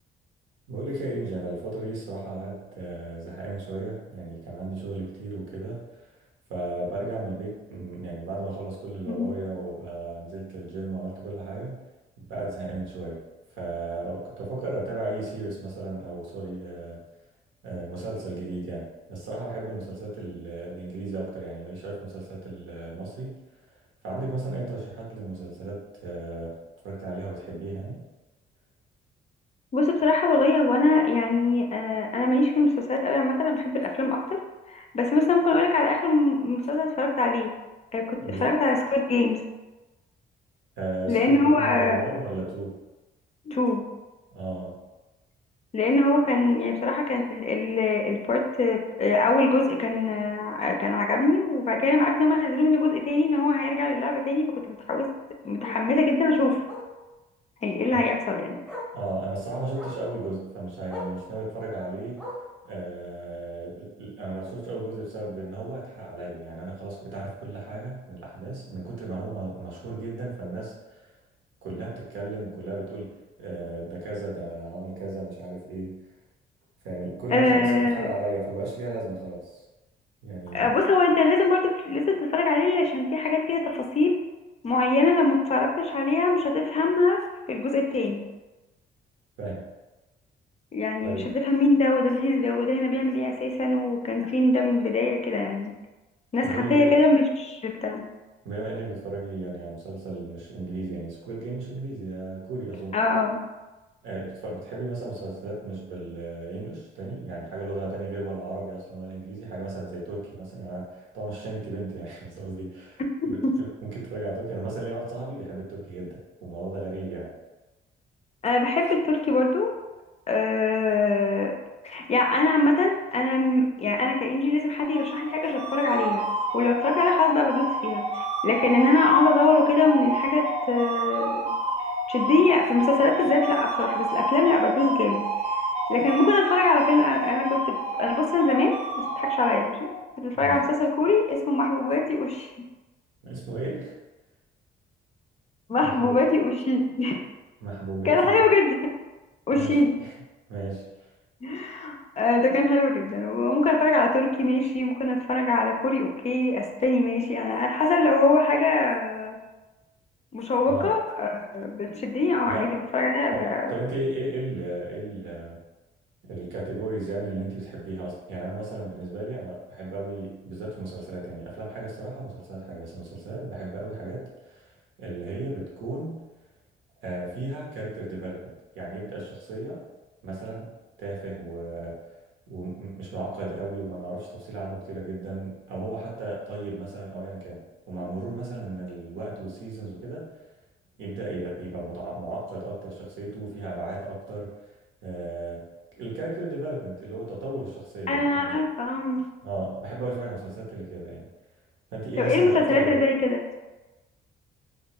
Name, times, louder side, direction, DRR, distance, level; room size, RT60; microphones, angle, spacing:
voice 1, 0.7-6.1 6.5-11.8 12.2-13.2 13.5-17.0 17.6-23.4 24.0-26.5 26.8-28.0 38.2-38.6 40.8-42.8 44.3-44.9 57.9-58.0 58.9-62.3 62.6-71.1 71.6-76.0 76.8-79.6 80.2-80.7 89.4-89.7 91.0-91.4 96.4-97.0 98.4-103.0 104.0-117.4 140.3-140.7 143.2-144.0 145.8-146.2 147.6-148.5 149.5-150.1 150.5-151.1 160.6-160.9 162.5-162.8 163.3-165.6 166.2-174.7 175.0-176.2 177.0-179.8 180.2-182.0 182.5-187.6 187.9-190.3 191.0-194.5 195.0-195.6 195.9-198.6 199.4-201.3 201.9-203.1, right 2 dB, 85° right, -4 dB, 0.8 m, -35 dB
voice 2, 29.7-34.4 34.7-37.5 37.9-39.4 41.1-42.0 43.5-43.8 45.7-55.1 55.4-56.6 57.6-58.6 77.3-78.1 80.5-84.2 84.6-87.2 87.5-88.2 90.7-95.7 96.3-98.0 102.9-103.4 113.0-113.5 118.4-119.7 120.3-121.5 121.8-126.2 126.5-131.5 132.1-135.2 135.9-139.9 140.2-142.5 145.7-147.2 148.0-149.0 149.5-150.0 151.4-159.4 160.3-163.7 198.1-199.2 202.2-203.4, left 3 dB, 35° left, 2 dB, 0.4 m, -23 dB
Bark, 49.1-49.3 49.7-49.8 50.2-50.3 50.6-50.7 52.1-52.2 54.7-54.8 55.6-55.9 56.6-57.0 58.1-58.2 58.7-59.0 59.7-60.1 60.9-61.2 62.1-62.6 63.6-63.7, left 2 dB, 5° right, 0.8 m, -39 dB
sound 1, 124.8-140.1, right 2 dB, 30° right, 0.5 m, -29 dB
2.2 x 2.2 x 2.8 m, 1.1 s
cardioid pair, 90°, 20 cm